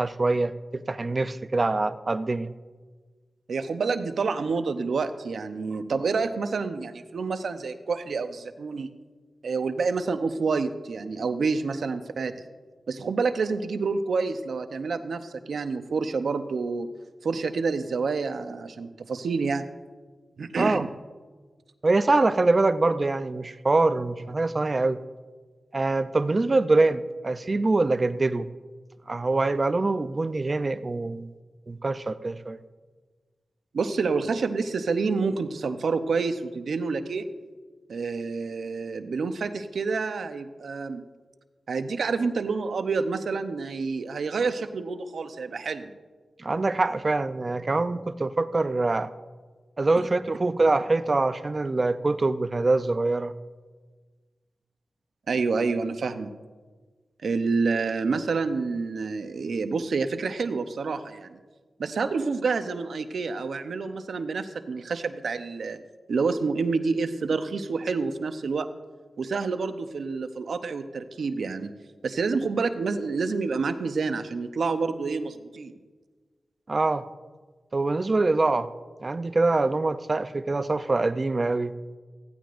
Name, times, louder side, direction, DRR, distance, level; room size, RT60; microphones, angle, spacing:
voice 1, 0.0-2.5 20.6-20.8 21.8-25.0 25.7-28.5 29.1-31.3 31.7-32.6 46.4-49.1 49.8-53.3 76.7-77.1 77.7-78.7 79.0-81.7, right 3 dB, 35° right, 12 dB, 0.5 m, -24 dB
voice 2, 3.5-8.9 9.4-12.3 12.9-16.9 17.2-19.7 20.4-20.9 33.7-37.3 37.9-41.0 41.7-45.9 55.3-56.3 57.2-61.4 61.8-65.8 66.1-68.7 69.2-71.7 72.0-75.7, right 4 dB, 80° right, 9 dB, 0.7 m, -28 dB
19.5 x 14.5 x 2.6 m, 1.4 s
wide cardioid pair, 105°, 0 cm